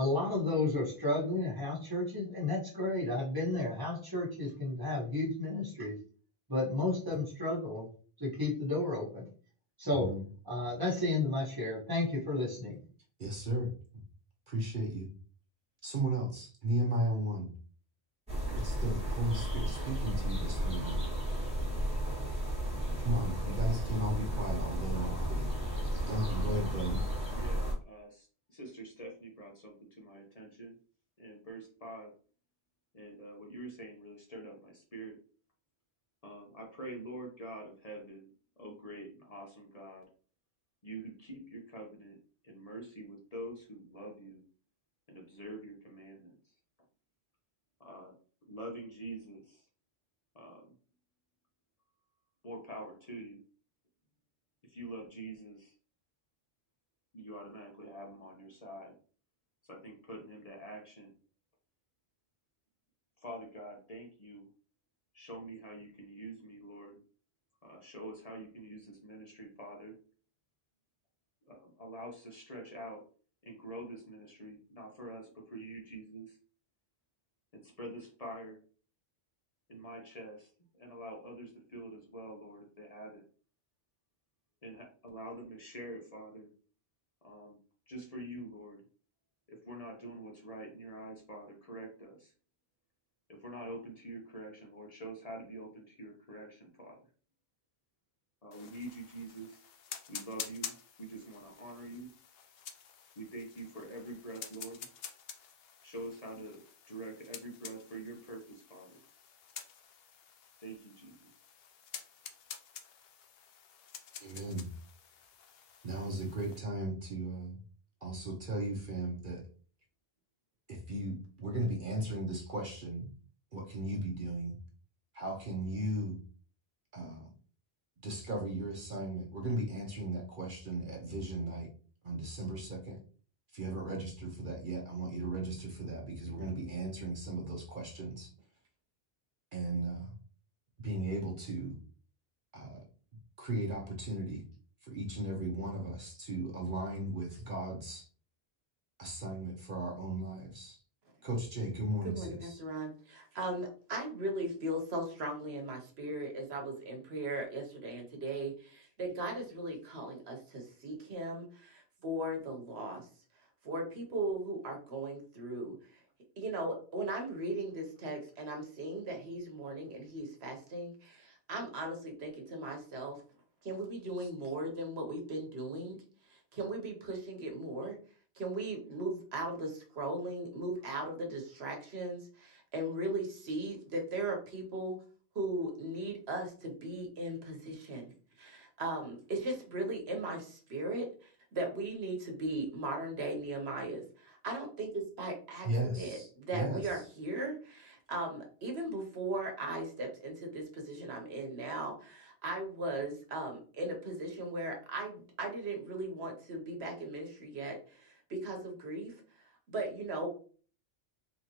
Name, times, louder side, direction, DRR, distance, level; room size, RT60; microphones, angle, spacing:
voice 1, 0.0-6.0 6.5-7.9 8.2-9.3 9.8-10.1 10.5-12.8, left 2 dB, 20° right, -3 dB, 1.4 m, -32 dB
voice 2, 9.9-10.2 13.2-13.7 13.9-14.0 14.5-15.1 15.8-17.5 18.5-21.1 23.0-25.5 26.1-27.1 114.2-114.7 115.8-117.6 118.0-119.4 120.7-123.1 123.5-124.6 125.1-126.2 126.9-127.3 128.0-131.7 132.0-133.0 133.5-138.3 139.5-140.1 140.8-141.8 142.5-142.8 143.4-144.4 144.8-148.1 149.0-150.8 151.2-152.6 195.6-197.0, right 1 dB, 55° right, -1 dB, 0.9 m, -36 dB
sound 1, 18.3-27.7, equal, 5° right, 1.7 m, -33 dB
voice 3, 27.3-30.8 31.2-32.1 32.9-35.2 36.2-38.3 38.6-40.1 40.8-44.4 45.1-46.5 47.8-48.1 48.5-49.7 50.3-50.7 52.4-53.4 54.6-55.7 57.1-59.0 59.6-61.2 63.2-64.5 65.1-67.0 67.6-70.0 71.5-73.0 73.4-76.4 77.5-78.6 79.7-83.2 84.6-86.5 87.2-87.6 87.9-88.9 89.5-92.3 93.3-97.0 98.4-99.6 100.1-100.7 101.0-102.1 103.2-104.9 105.8-109.0 110.6-111.3, right 1 dB, 40° left, -1 dB, 0.9 m, -46 dB
sound 2, 98.5-116.6, left 8 dB, 70° left, 0.8 m, -49 dB
voice 4, 152.0-163.1 163.6-165.8 166.4-173.2 173.6-176.0 176.3-178.0 178.4-185.0 185.3-188.1 188.4-209.1 209.7-210.3, right 2 dB, 75° right, 2 dB, 1.2 m, -38 dB
4.1 x 2.9 x 2.9 m, 0.40 s
omnidirectional pair, 1.1 m